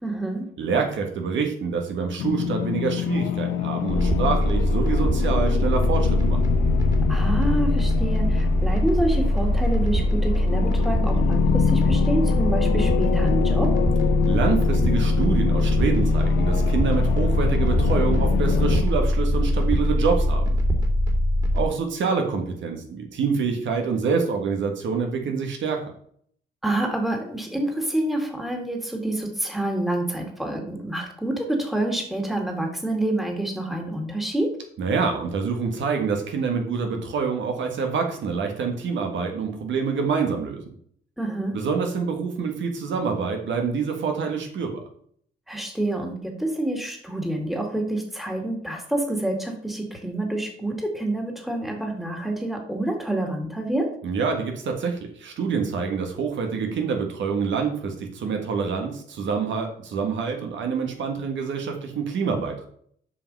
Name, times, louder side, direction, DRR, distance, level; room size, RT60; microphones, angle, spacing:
voice 1, 0.0-0.5 7.1-13.8 26.6-34.6 41.2-41.6 45.5-54.0, right 1 dB, ahead, 2 dB, 2.1 m, -27 dB
voice 2, 0.6-6.4 14.3-20.5 21.5-25.8 34.8-40.6 41.5-44.8 54.0-62.6, right 5 dB, 70° right, 3 dB, 1.7 m, -26 dB
sound 1, 2.2-18.8, left 10 dB, 75° left, 0.6 m, -26 dB
sound 2, 3.9-21.6, left 1 dB, 20° right, 2.5 m, -22 dB
6.9 x 5.4 x 5.4 m, 0.62 s
cardioid pair, 90°, 20 cm